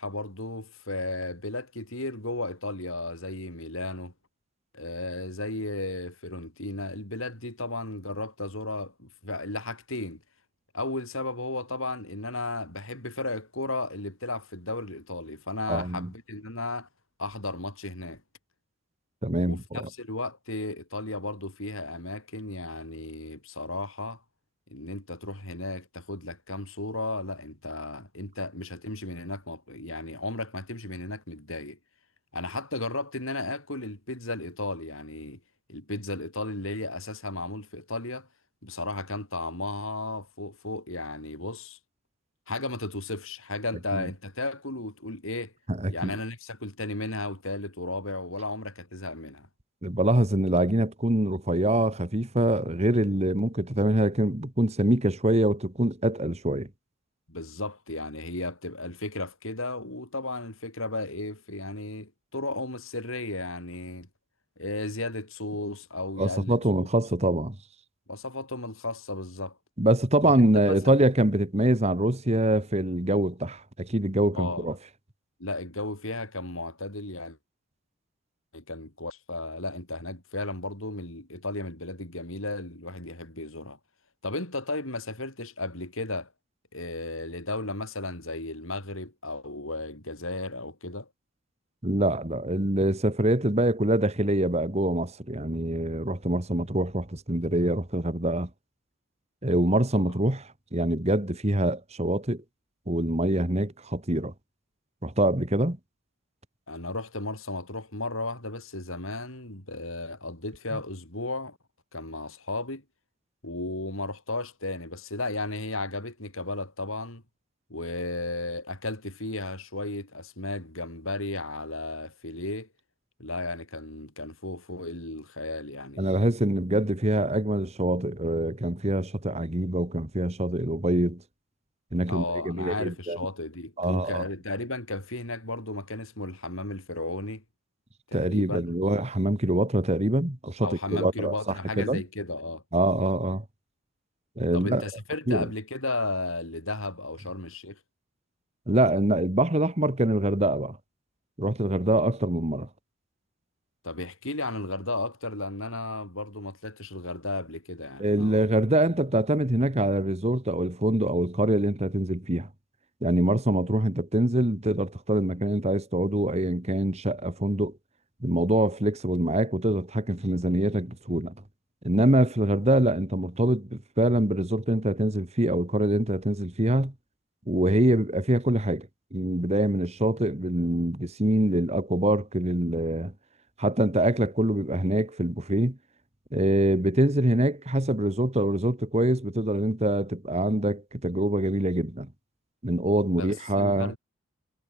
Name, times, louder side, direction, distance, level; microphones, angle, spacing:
voice 1, 0.0-4.1 4.7-10.2 10.7-16.9 17.2-18.2 19.5-24.2 24.7-31.8 32.3-35.4 35.7-38.3 38.6-41.8 42.5-45.5 45.9-49.5 57.3-64.1 64.6-66.9 68.1-69.6 70.2-71.0 74.4-74.7 75.4-77.4 78.5-83.8 84.2-86.3 86.7-91.1 106.7-111.6 111.9-112.8 113.4-117.2 117.7-122.7 123.2-126.2 132.1-137.4 138.1-138.7 140.6-142.6 144.5-147.8 153.8-158.5 193.2-194.0, left 2 dB, 75° left, 7.7 m, -34 dB
voice 2, 15.7-16.1 19.2-19.9 43.9-44.1 45.7-46.2 49.8-56.7 66.2-67.6 69.8-74.8 91.8-98.5 99.4-102.4 102.9-104.3 105.0-105.8 126.0-131.2 131.9-133.2 133.8-134.3 138.1-142.0 142.7-143.4 144.4-144.9 145.3-145.5 148.7-150.8 151.4-152.7 158.0-162.5 163.0-167.7 168.2-171.3 171.8-176.9 177.5-183.1 183.6-185.8 186.3-192.1 192.6-193.9, right 1 dB, 30° right, 2.0 m, -25 dB
head